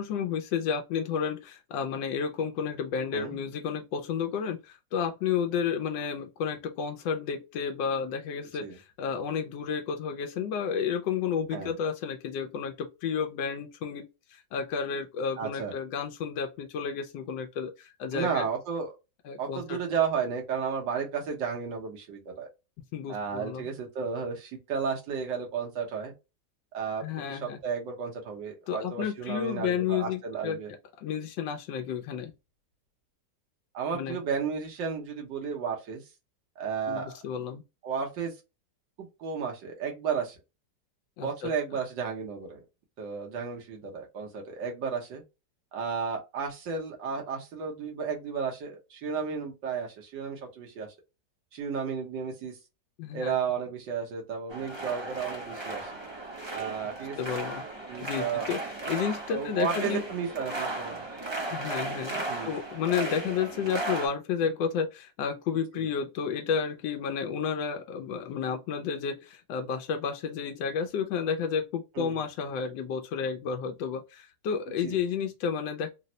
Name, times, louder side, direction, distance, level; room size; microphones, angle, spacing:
voice 1, 0.0-18.5 19.2-19.8 22.9-23.7 27.0-27.6 28.7-30.6 31.0-32.3 33.9-34.2 36.9-37.6 41.2-41.5 53.0-53.4 57.2-57.6 58.0-60.0 61.5-75.9, left 7 dB, 90° left, 1.3 m, -31 dB
voice 2, 15.4-15.7 18.1-18.9 19.4-22.5 23.1-26.1 26.7-30.7 33.7-36.0 36.6-37.1 37.8-38.3 39.0-40.4 41.2-42.6 43.0-45.2 45.7-50.9 51.5-52.6 53.1-55.9 56.5-57.2 57.9-58.6 59.3-61.1 62.3-62.5 65.7-65.9 71.9-72.2 74.8-75.0, right 6 dB, 90° right, 1.7 m, -33 dB
sound 1, 54.5-64.1, right 2 dB, 35° right, 0.4 m, -36 dB
4.0 x 2.0 x 2.7 m
omnidirectional pair, 1.9 m